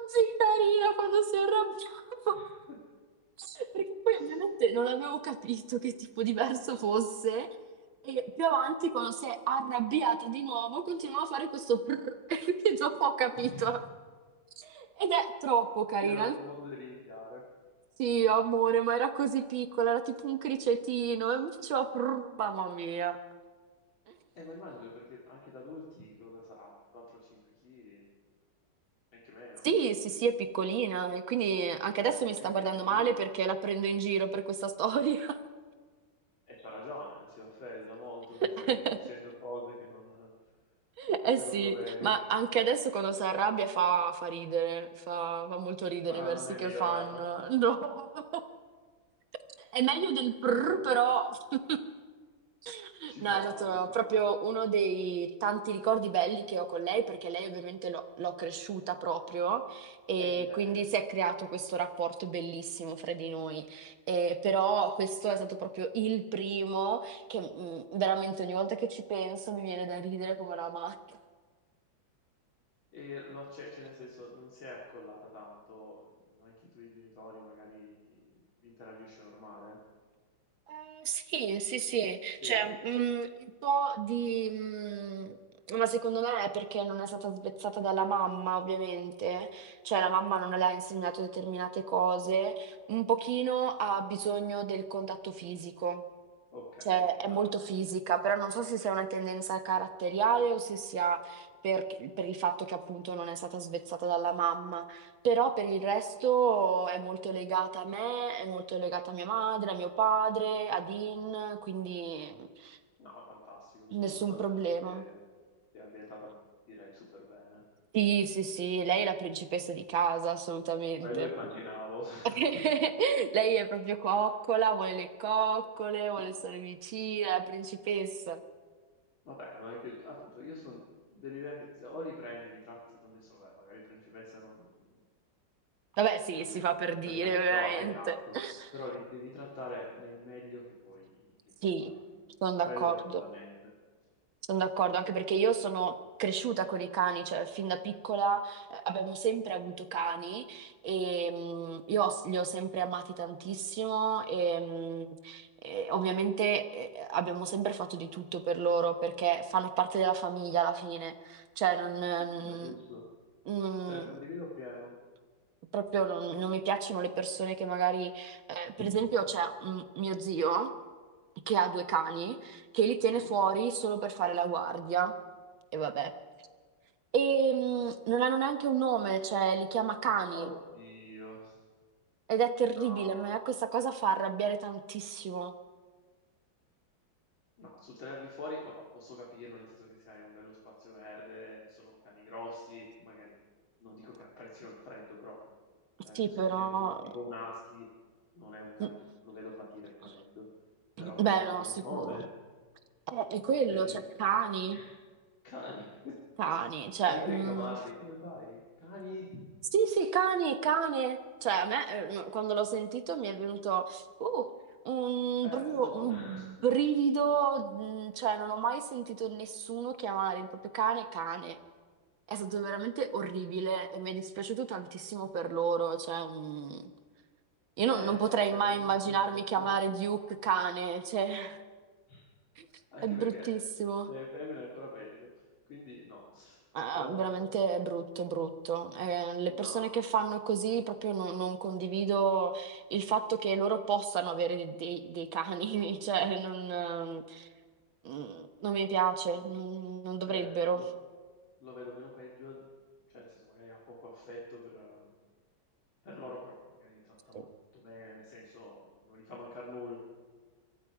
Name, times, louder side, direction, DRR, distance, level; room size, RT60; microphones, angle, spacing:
voice 1, 0.0-2.4 3.4-7.5 8.0-13.8 14.6-16.4 18.0-23.2 24.1-24.2 29.6-35.4 38.4-39.0 41.0-41.8 42.0-48.5 49.7-51.8 52.6-71.0 80.7-85.4 85.7-96.0 96.9-112.8 113.9-115.0 117.9-121.3 122.3-128.4 136.0-138.7 141.6-141.9 142.4-143.2 144.5-145.9 146.2-162.8 163.5-164.1 165.7-170.7 171.5-175.1 175.7-176.1 177.1-180.5 182.3-185.5 196.1-197.1 198.8-198.9 201.0-202.1 203.1-204.8 206.4-207.8 209.7-214.5 214.9-220.5 220.7-221.6 222.3-226.9 227.8-231.6 232.6-232.7 233.0-234.1 236.7-247.5 248.0-250.8 257.3-257.5, right 7 dB, 80° right, 9 dB, 2.0 m, -31 dB
voice 2, 2.3-2.8 4.2-4.3 13.3-13.8 16.0-17.4 24.4-28.0 29.1-29.7 32.0-33.1 36.5-40.3 41.4-42.1 46.1-47.2 50.5-51.0 53.1-54.2 60.2-60.8 72.9-76.0 76.3-78.3 78.6-79.8 82.4-82.6 96.5-97.5 113.0-115.2 115.7-116.4 116.7-117.6 121.0-122.4 124.1-124.2 129.2-130.8 131.1-134.9 136.3-136.6 136.9-138.3 138.7-141.3 141.8-141.9 142.6-143.5 162.4-163.0 163.8-164.9 168.8-168.9 173.0-173.3 180.3-181.6 182.7-183.5 187.6-193.3 193.8-195.4 196.0-196.9 197.1-197.9 198.3-199.0 199.2-200.5 201.0-202.3 203.7-204.0 204.7-204.9 205.4-206.2 206.5-206.7 207.1-209.4 215.4-216.5 227.9-229.7 232.1-232.2 232.7-233.5 234.1-235.3 235.7-236.6 236.9-237.5 239.5-239.9 249.4-249.5 250.3-250.9 251.6-252.6 253.1-255.1 256.0-260.0, left 2 dB, 85° left, -3 dB, 3.4 m, -44 dB
24.0 x 23.5 x 4.9 m, 1.5 s
omnidirectional pair, 2.2 m